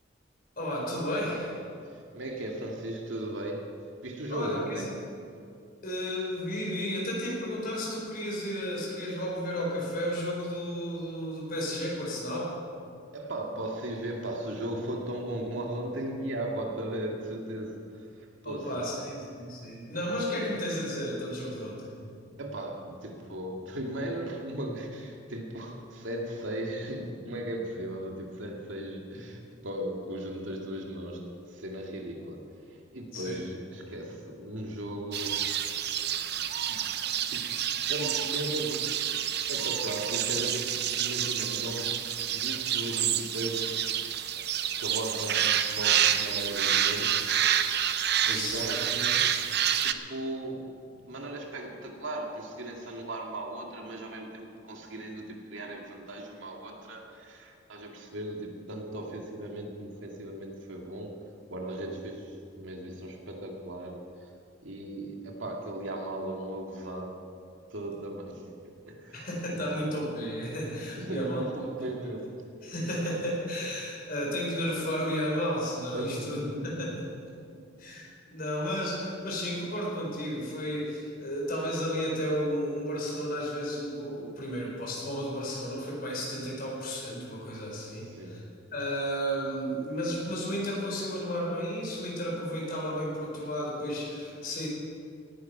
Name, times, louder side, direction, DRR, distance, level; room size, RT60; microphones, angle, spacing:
voice 1, 0.6-1.6 4.3-4.9 5.8-12.6 18.4-21.8 33.1-33.4 48.2-48.7 69.1-71.4 72.6-76.4 76.6-77.0 77.8-88.4 88.7-94.7, equal, 50° left, -3 dB, 4.6 m, -33 dB
voice 2, 1.9-3.8 4.0-4.9 13.1-18.9 22.4-32.4 32.7-35.5 36.1-36.2 36.7-36.8 37.3-37.5 37.8-38.9 39.3-41.9 42.3-43.8 44.8-47.2 48.2-50.7 51.0-61.1 61.5-64.3 64.6-67.4 67.7-68.5 68.9-69.2 69.5-69.6 71.0-72.3 75.9-77.0 77.5-77.6 87.9-88.4, right 1 dB, 90° right, 0 dB, 2.2 m, -37 dB
sound 1, 35.1-49.9, right 10 dB, 60° right, 0.7 m, -28 dB
18.0 x 10.0 x 6.0 m, 2.4 s
head